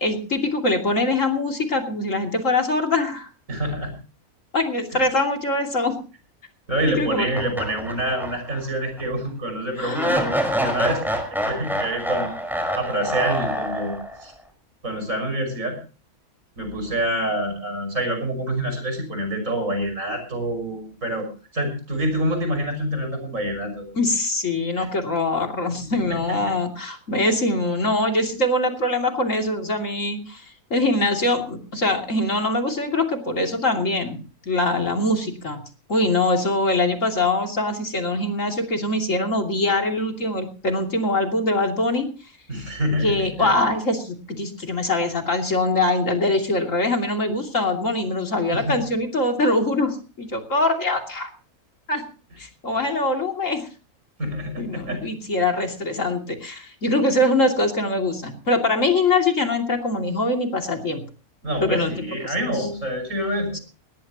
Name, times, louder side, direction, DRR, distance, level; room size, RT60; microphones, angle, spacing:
voice 1, 0.0-3.3 4.5-6.0 7.0-7.3 9.8-10.3 23.9-30.4 30.7-34.2 34.5-35.6 35.9-42.1 43.0-51.3 51.9-52.0 52.4-53.7 54.6-61.0 61.6-61.9 62.2-62.3 63.5-63.6, left 2 dB, 55° left, 3 dB, 3.1 m, -23 dB
voice 2, 3.5-3.9 4.9-5.0 6.7-11.0 11.4-12.3 12.8-13.9 14.2-14.3 14.8-15.7 16.6-21.3 21.5-23.9 24.8-24.9 25.7-25.8 26.1-26.6 42.5-43.5 48.5-48.8 54.2-55.0 61.4-63.6, right 1 dB, 60° right, 6 dB, 6.4 m, -26 dB
sound 1, 7.3-8.6 9.0-9.1 9.9-14.2, equal, ahead, 5.0 m, -26 dB
19.5 x 18.5 x 3.0 m, 0.36 s
omnidirectional pair, 1.6 m